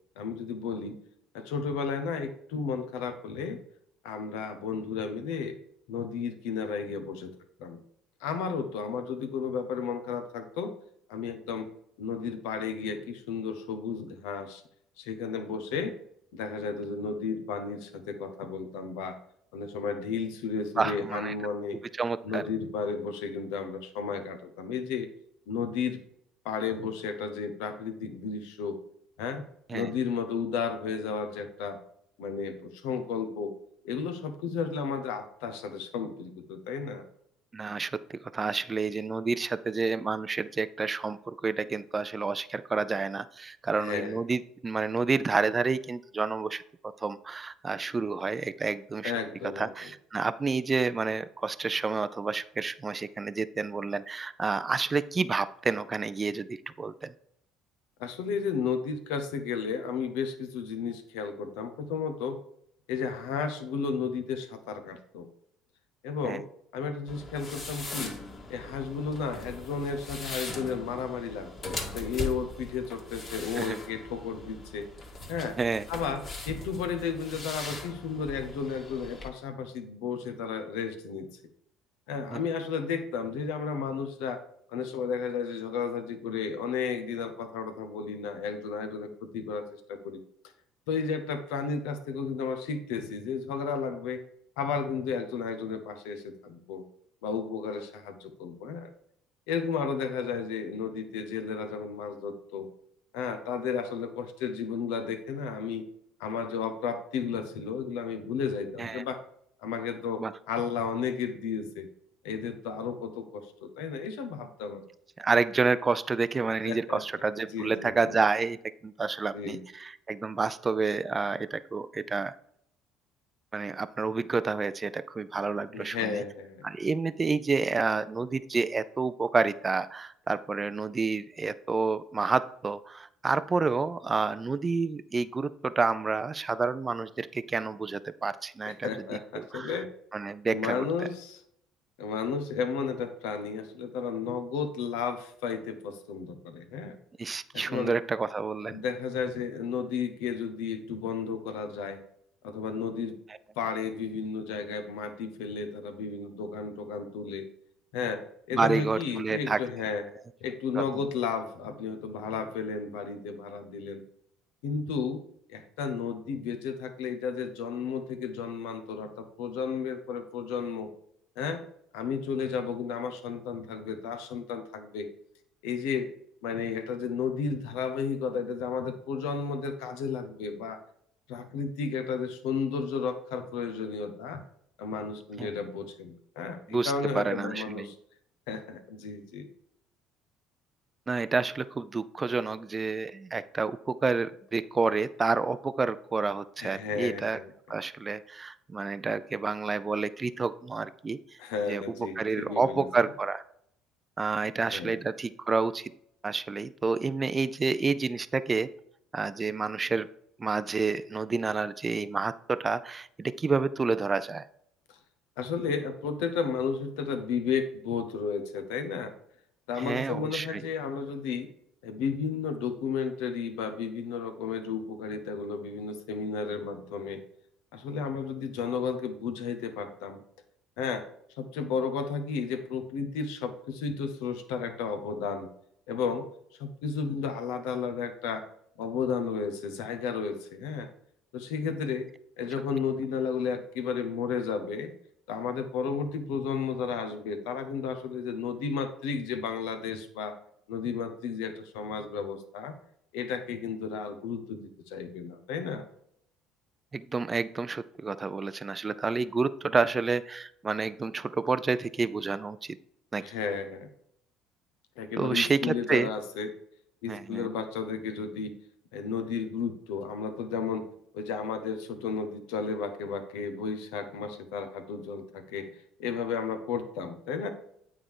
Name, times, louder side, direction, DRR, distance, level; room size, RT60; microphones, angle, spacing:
voice 1, 0.2-1.0 1.3-3.6 4.0-5.6 5.9-7.8 8.2-10.7 11.1-11.7 12.0-14.6 15.0-16.0 16.3-19.2 19.5-21.8 22.2-25.1 25.5-26.0 26.4-28.8 29.2-29.4 29.7-31.8 32.2-33.5 33.8-37.0 43.7-44.2 49.0-49.7 58.0-62.4 62.9-65.3 66.0-66.4 66.7-68.2 68.5-74.9 75.3-75.6 75.9-81.4 82.1-84.4 84.7-90.2 90.9-94.2 94.6-96.8 97.2-98.9 99.5-102.7 103.1-105.9 106.2-109.2 109.6-111.9 112.2-114.8 116.6-117.0 117.5-117.9 119.3-119.6 125.7-126.7 138.7-139.9 140.5-141.4 142.0-147.0 147.5-147.9 148.7-152.0 152.4-153.2 153.6-157.5 157.9-160.0 160.4-164.0 164.6-165.2 165.5-170.9 171.4-171.6 171.9-175.1 175.6-176.1 176.4-180.8 181.3-184.4 184.8-188.0 188.5-189.5 196.6-197.5 201.4-202.9 204.7-205.0 214.9-215.0 215.4-219.1 219.7-221.5 221.8-227.2 227.7-230.2 230.8-235.5 235.9-236.3 236.6-238.4 238.8-240.9 241.3-242.1 242.4-244.9 245.3-250.4 250.7-252.7 253.1-255.8 263.2-263.9 265.0-266.5 267.0-268.5 268.9-270.9 271.1-275.7 276.0-277.5, left 6 dB, 75° left, 9 dB, 0.9 m, -33 dB
voice 2, 20.8-21.3 22.0-22.4 29.7-29.9 37.5-37.9 38.3-46.6 47.0-49.1 49.6-57.1 66.2-66.4 73.6-73.8 75.6-75.9 82.3-82.4 108.8-109.0 110.2-110.3 115.2-118.6 118.8-122.4 123.5-126.2 126.6-139.8 140.1-140.8 147.2-148.8 158.5-159.6 160.7-160.8 185.4-185.5 186.7-187.9 191.1-197.4 197.7-201.2 201.7-201.8 202.2-203.4 204.2-205.9 206.2-208.7 209.1-210.1 210.4-214.4 219.8-220.6 256.9-262.8 263.1-263.2 265.2-266.1 267.1-267.5, right 4 dB, 30° right, 13 dB, 0.4 m, -29 dB
sound 1, 67.1-79.3, left 2 dB, 40° left, 1.7 m, -40 dB
8.6 x 3.7 x 4.8 m, 0.70 s
hypercardioid pair, 65°, 0 cm